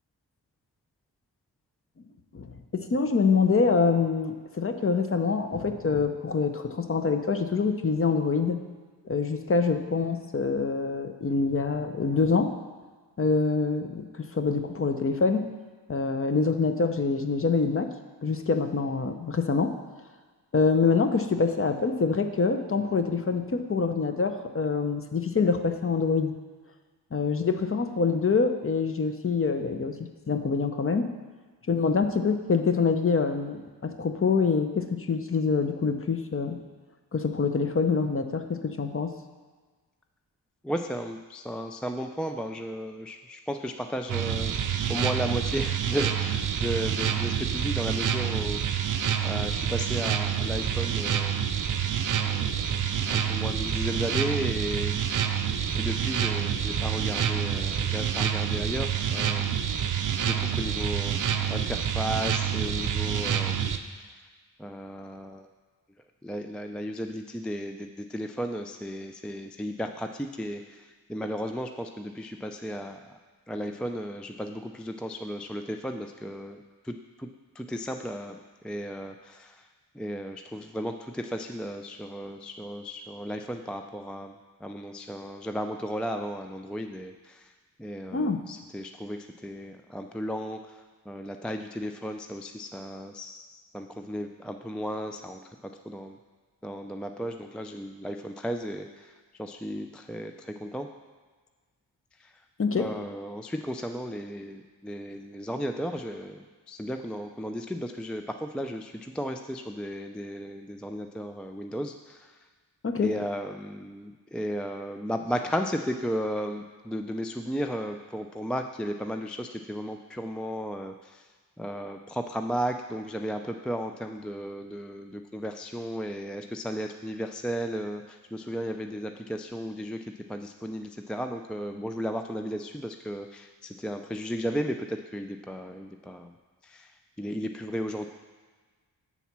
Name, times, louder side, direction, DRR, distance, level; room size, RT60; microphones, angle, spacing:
voice 1, 2.3-8.6 9.1-12.5 13.2-15.4 15.9-17.9 18.2-19.7 20.5-26.3 27.1-29.9 30.3-31.1 31.7-36.6 37.1-39.1 88.1-88.4 102.6-102.8 112.8-113.1, left 4 dB, 30° left, 7 dB, 0.7 m, -25 dB
voice 2, 40.6-44.6 44.9-48.6 49.2-51.6 52.2-55.0 55.7-59.6 60.2-61.2 61.5-63.7 64.0-64.2 64.6-65.5 66.2-73.2 73.5-76.6 76.8-77.3 77.6-79.7 79.9-87.5 87.8-96.2 96.6-100.9 102.2-102.3 102.8-112.5 113.0-121.3 121.6-136.3 136.6-138.1, equal, ahead, 5 dB, 0.3 m, -34 dB
sound 1, 44.1-63.8, right 8 dB, 45° right, 0.6 m, -27 dB
7.2 x 4.1 x 5.9 m, 1.4 s
cardioid pair, 50°, 44 cm